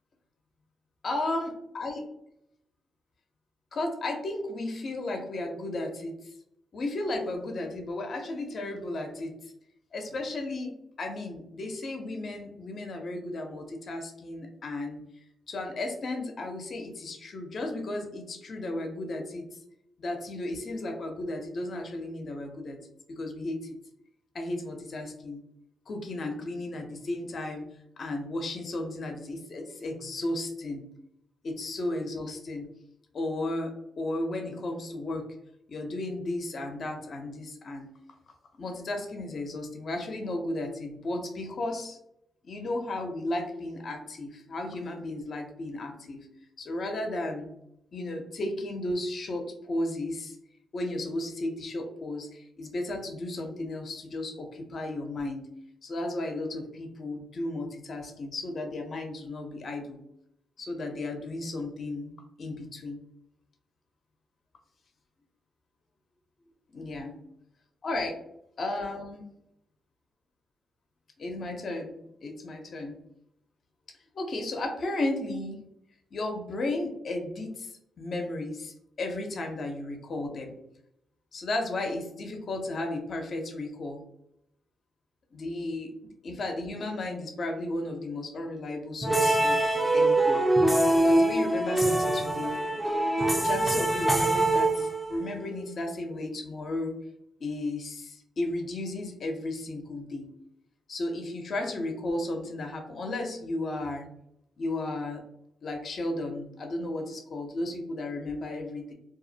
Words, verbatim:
Um, I Because I think we feel like we are good at it. We feel like we're good at it, but we're actually terrible at it. Especially, I mean, they say women women are very good at multitasking, and to an extent, I would say it is true. Just because it's true that we're good at it, that you know, it seems like we're good at it, doesn't actually mean that we're good at it because we hate it. I hate multitasking, cooking and cleaning at the same time, and washing something at the same. It's, it's exhausting. It's so exhausting. Or or when it comes to work, you're doing this and that and this, and multitasking is exhausting. We're actually not good at it, but because you know how we like being active, how human beings like being active, so rather than you know taking those short pauses when you're supposed to take the short pause, it's better to do something else to just occupy your mind. So that's why a lot of people do multitasking, so that their minds will not be idle, so that they are doing something in between. Yeah. All right. Um, it's my turn. It's my turn. Okay, so apparently your brain edits memories every time that you recall them. So that's why it's difficult to have a perfect recall. The in fact the human mind is probably one of the most unreliable sources of anything. Because when you remember something today, the chances of you remembering that remembering it that same way tomorrow is it reduces every single day. So if you try to recall something that happened, unless you are you are like Sheldon, I don't know what it's called, those people that remember everything.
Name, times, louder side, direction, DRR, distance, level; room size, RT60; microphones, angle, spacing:
voice 1, 1.0-2.0 3.7-6.3 6.7-9.4 9.9-15.0 15.5-19.5 20.0-22.8 23.1-23.8 24.3-25.4 25.9-27.7 28.0-30.9 31.4-32.7 33.1-35.3 35.7-37.9 38.6-42.0 42.4-46.3 46.6-47.5 47.9-50.4 50.7-55.5 55.8-60.0 60.6-62.1 62.4-63.0 66.7-67.2 67.8-68.2 68.6-69.2 71.2-71.9 72.2-73.0 74.1-75.6 76.1-77.7 78.0-80.6 81.3-84.0 85.3-85.9 86.2-90.5 91.0-92.6 93.3-97.0 97.4-100.3 100.9-104.1 104.6-105.2 105.6-108.9, left 2 dB, 55° left, 4 dB, 0.4 m, -34 dB
sound 1, 89.0-95.3, right 1 dB, ahead, 0.4 m, -24 dB
2.3 x 2.0 x 2.6 m, 0.79 s
cardioid pair, 75°, 0 cm